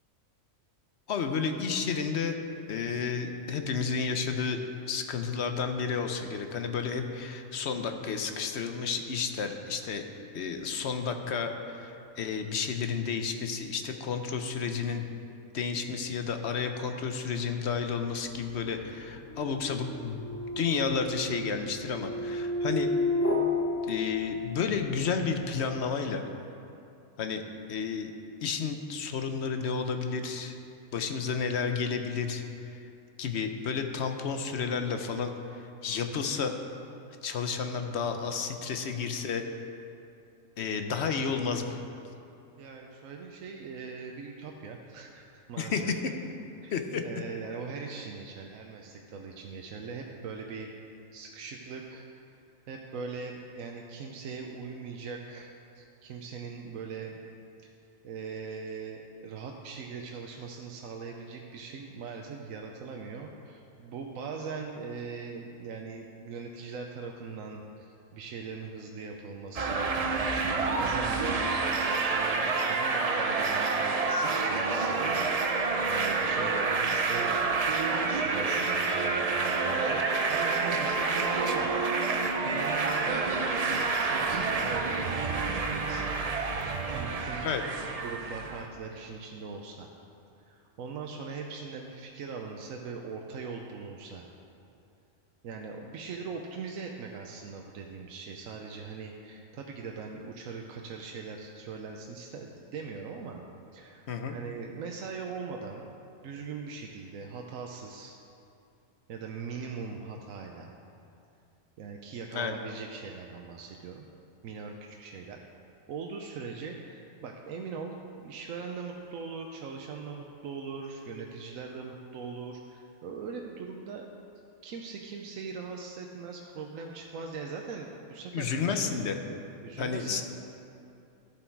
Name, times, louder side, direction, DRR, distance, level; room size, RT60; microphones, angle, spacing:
voice 1, 1.1-2.4 2.7-4.6 4.9-10.0 10.3-15.1 15.5-20.2 20.6-22.9 23.8-26.2 27.2-27.4 27.7-28.1 28.4-30.6 30.9-32.8 33.2-36.6 37.2-39.4 40.6-41.8 45.6-46.0 46.7-47.0 87.4-87.6 104.1-104.4 112.3-112.5 128.3-129.2 129.8-130.2, left 6 dB, 60° left, 6 dB, 0.9 m, -31 dB
sound 1, 18.3-24.8, left 2 dB, 20° left, 0.4 m, -32 dB
voice 2, 42.6-45.9 46.6-46.7 47.0-50.7 51.1-52.1 52.7-57.2 58.0-69.9 70.3-71.4 71.7-77.3 78.0-82.1 82.4-86.1 86.9-87.4 88.0-89.9 90.4-94.3 95.4-103.4 103.7-105.9 106.2-108.1 109.1-110.7 111.8-114.1 114.4-115.4 115.9-124.0 124.6-128.9 129.6-130.2, right 5 dB, 75° right, 1 dB, 1.1 m, -41 dB
sound 2, 69.6-88.7, right 4 dB, 40° right, 0.5 m, -28 dB
13.0 x 7.3 x 4.6 m, 2.7 s
omnidirectional pair, 1.4 m